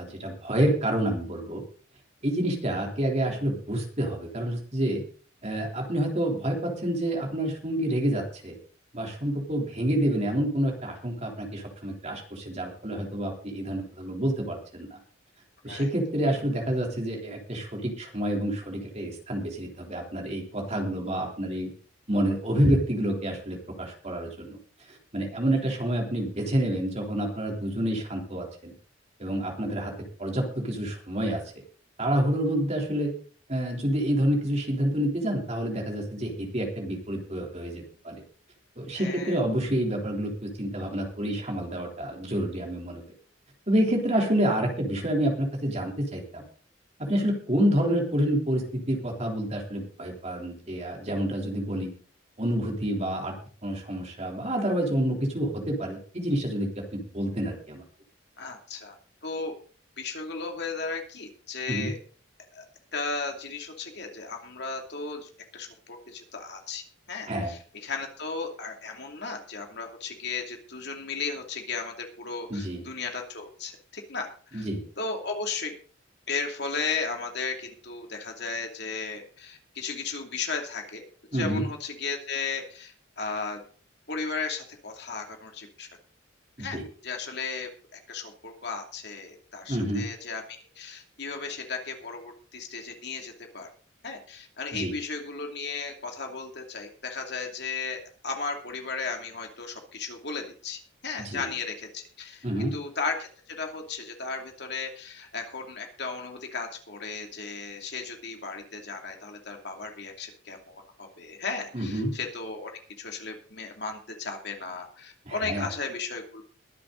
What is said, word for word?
যেটা ভয়ের কারণ আমি বলব, এই জিনিসটা আগে, আগে আসলে বুঝতে হবে। কারণ হচ্ছে যে অ্যা আপনি হয়তো ভয় পাচ্ছেন যে আপনার সঙ্গী রেগে যাচ্ছে বা সম্পর্ক ভেঙে দেবেন এমন কোনো একটা আশঙ্কা আপনাকে সবসময় গ্রাস করছে যার ফলে হয়তোবা আপনি এই ধরনের কথাগুলো বলতে পারছেন না। তো রাইট। সেক্ষেত্রে আসলে দেখা যাচ্ছে যে একটা সঠিক সময় এবং সঠিক একটা স্থান বেছে নিতে হবে আপনার এই কথাগুলো বা আপনার এই মনের অভিব্যক্তিগুলোকে আসলে প্রকাশ করার জন্য। মানে এমন একটা সময় আপনি বেছে নেবেন যখন আপনারা দুজনেই শান্ত আছেন এবং আপনাদের হাতে পর্যাপ্ত কিছু সময় আছে। তাড়াহুড়োর মধ্যে আসলে অ্যা যদি এই ধরনের কিছু সিদ্ধান্ত নিতে যান তাহলে দেখা যাচ্ছে যে হিতে একটা বিপরীত হয়ে হয়ে যেতে পারে। তো সেক্ষেত্রে হ্যাঁ, অবশ্যই এই ব্যাপারগুলো একটু চিন্তা ভাবনা করেই সামাল দেওয়াটা জরুরি আমি মনে করি। তবে এক্ষেত্রে আসলে আরেকটা বিষয় আমি আপনার কাছে জানতে চাইতাম। আপনি আসলে কোন ধরনের কঠিন পরিস্থিতির কথা বলতে আসলে ভয় পান? যে আ যেমনটা যদি বলি অনুভূতি বা আর্থিক কোনো সমস্যা বা আদারওয়াইজ অন্য কিছুও হতে পারে। এই জিনিসটা যদি একটু আপনি বলতেন আরকি আমাকে। আচ্ছা। তো বিষয়গুলো হয়ে দাঁড়ায় কি যে হুম, একটা জিনিস হচ্ছে গিয়ে যে আমরা তো একটা সম্পর্কে যেহেতু আছি, হ্যাঁ? হ্যাঁ, এখানে তো আর এমন না যে আমরা হচ্ছে গিয়ে যে দুজন মিলেই হচ্ছে গিয়ে আমাদের পুরো জি, দুনিয়াটা চলছে। ঠিক না? জি, তো অবশ্যই এর ফলে আমাদের কিন্তু দেখা যায় যে কিছু, কিছু বিষয় থাকে। হুম, যেমন হচ্ছে গিয়ে যে আ পরিবারের সাথে কথা আগানোর যে বিষয়, জি, হ্যাঁ? যে আসলে একটা সম্পর্ক আছে, তার হুম, হুম, সাথে যে আমি কিভাবে সেটাকে পরবর্তী স্টেজে নিয়ে যেতে পারবো, হ্যাঁ? আর এই জি, বিষয়গুলো নিয়ে কথা বলতে চাই। দেখা যায় যে আমার পরিবারে আমি হয়তো সবকিছু বলে দিচ্ছি, হ্যাঁ? জি, জানিয়ে রেখেছি। হুম, হুম, কিন্তু তার ক্ষেত্রে যেটা হচ্ছে যে তার ভেতরে এখন একটা অনুভূতি কাজ করে যে সে যদি বাড়িতে জানায় তাহলে তার বাবার রিঅ্যাকশন কেমন হবে, হ্যাঁ? হুম, হুম, সে তো অনেক কিছু আসলে মে মানতে চাবে না। অনেক হ্যাঁ, আশায় বিষয়গুলো।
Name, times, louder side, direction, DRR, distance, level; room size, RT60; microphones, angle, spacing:
voice 1, 0.0-1.6 2.2-5.0 5.4-8.6 8.9-15.0 15.6-21.7 22.1-24.6 24.9-28.7 29.2-29.9 30.2-31.4 32.0-33.1 33.5-38.2 38.8-43.0 43.7-46.4 47.0-51.9 52.4-53.3 53.6-57.8 61.7-61.9 67.3-67.5 72.5-72.8 74.5-74.8 81.3-81.6 86.6-86.8 89.7-90.1 94.7-94.9 101.2-101.5 102.4-102.7 111.7-112.1 115.2-115.7, right 1 dB, 35° right, 1 dB, 3.5 m, -28 dB
voice 2, 39.0-39.4 58.4-58.9 59.2-59.5 60.0-62.0 62.5-62.6 62.9-66.8 67.1-74.3 74.5-74.7 75.0-75.7 76.3-81.0 81.3-83.6 84.1-85.9 86.6-93.7 94.0-112.7 113.0-116.4, left 4 dB, 55° left, 3 dB, 2.8 m, -35 dB
22.0 x 7.8 x 4.0 m, 0.41 s
head